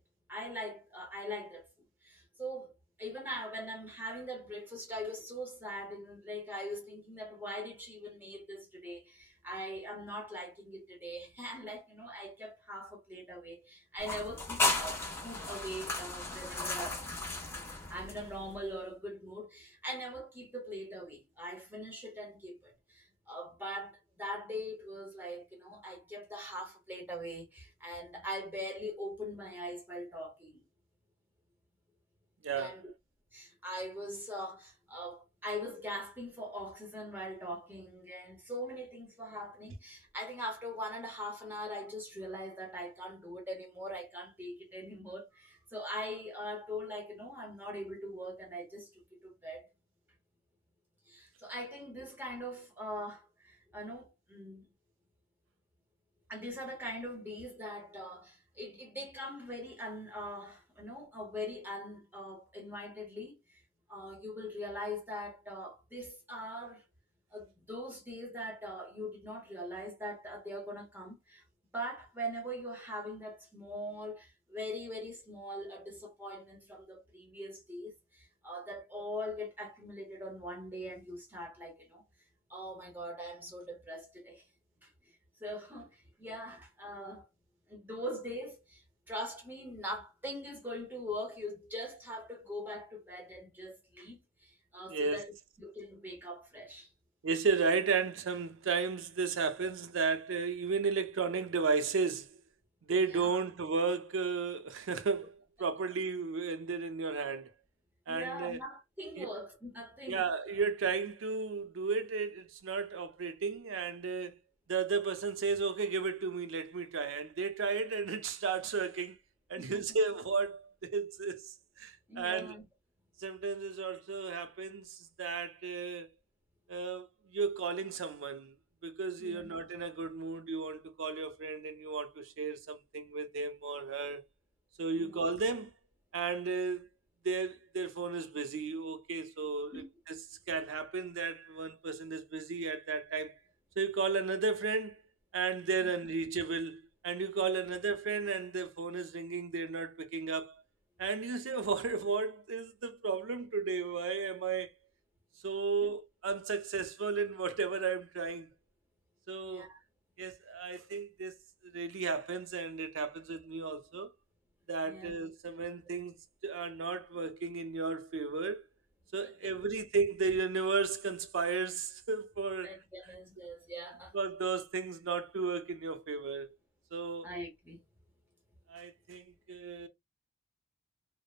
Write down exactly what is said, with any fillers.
I like uh, I like that food. So even I, when I'm having that breakfast, I was so sad, and like I was thinking that why did she even make this today? I am not liking it today, and like you know, I kept half a plate away. I never keep uh, food away uh, whenever I'm in a normal or a good mood. I never keep the plate away. I finish it and keep it. Uh, but that day it was like, you know, I kept the half a plate away and I barely opened my eyes while talking. Yeah. And I was uh, uh, I was gasping for oxygen while talking, and so many things were happening. I think after one and a half an hour, I just realized that I can't do it anymore. I can't take it anymore. So I uh, told like you know I'm not able to work, and I just took it to bed. So I think this kind of uh, you know. mm, and these are the kind of days that uh, it, it they come very un uh, you know uh, very un uh, invitedly. Uh, you will realize that uh, these are uh, those days that uh, you did not realize that uh, they are gonna come. But whenever you're having that small, very very small uh, disappointments from the previous days, uh, that all get accumulated on one day, and you start like you know, oh my god, I am so depressed today. So yeah, uh, those days, trust me, nothing is going to work. You just have to go back to bed and just sleep, uh, so that Yes. you can wake up fresh. Yes, you're right. And sometimes this happens that uh, even electronic devices they Yeah, don't work uh, properly when they're in your hand. And yeah, uh, nothing you, works. yeah, Nothing. you're trying to do it, it it's not operating, and uh, the other person says, "Okay, give it to me, let me try." And they try it, and it starts working, and you say, "What is this?" And Yeah, sometimes it also happens that. Uh, uh, you're calling someone because you're yeah, not in a good mood. You want to call your friend and you want to share something with him or her. So you yeah. call them, and uh, their their phone is busy. Okay, so it, this can happen that one person is busy at that time. So you call another friend and they're unreachable, and you call another friend and their phone is ringing. They're not picking up, and you say, "What what is the problem today? Why am I so unsuccessful in whatever I'm trying?" Yeah, So, yes, I think this really happens, and it happens with me also. That yeah, uh, some when things are not working in your favor, so everything, the universe conspires for against us. Yeah, for those things not to work in your favor. So, I agree. I think. Uh,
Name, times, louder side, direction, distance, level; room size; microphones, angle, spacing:
voice 1, 0.3-1.7 2.0-2.7 3.0-17.0 17.9-30.6 32.5-32.8 33.3-49.7 51.1-54.7 56.3-63.6 63.9-66.8 67.3-71.4 71.7-82.0 82.5-84.4 84.8-84.9 85.4-87.3 87.7-96.9 103.1-103.4 108.1-110.2 119.6-119.9 122.1-122.6 129.2-129.5 134.9-135.2 139.7-139.8 145.8-145.9 155.8-155.9 159.4-159.8 164.8-165.1 172.6-174.2 177.2-177.8, equal, 10° right, 0.8 m, -42 dB
sound 1, 14.0-18.6, left 2 dB, 10° left, 0.4 m, -35 dB
voice 2, 94.9-95.2 97.2-102.3 102.9-107.5 108.1-108.6 109.1-109.3 110.1-114.4 114.7-119.2 119.5-122.5 123.2-126.1 126.7-128.5 128.8-134.2 134.8-135.7 136.1-136.9 137.2-139.8 140.1-140.2 140.5-143.3 143.8-145.0 145.3-150.5 151.0-154.7 155.4-158.5 159.3-159.7 160.2-161.3 161.6-164.1 164.7-166.1 166.4-168.6 169.1-172.7 174.1-176.5 176.9-177.3 178.7-179.9, right 4 dB, 80° right, 0.5 m, -34 dB
3.1 x 2.0 x 2.3 m
head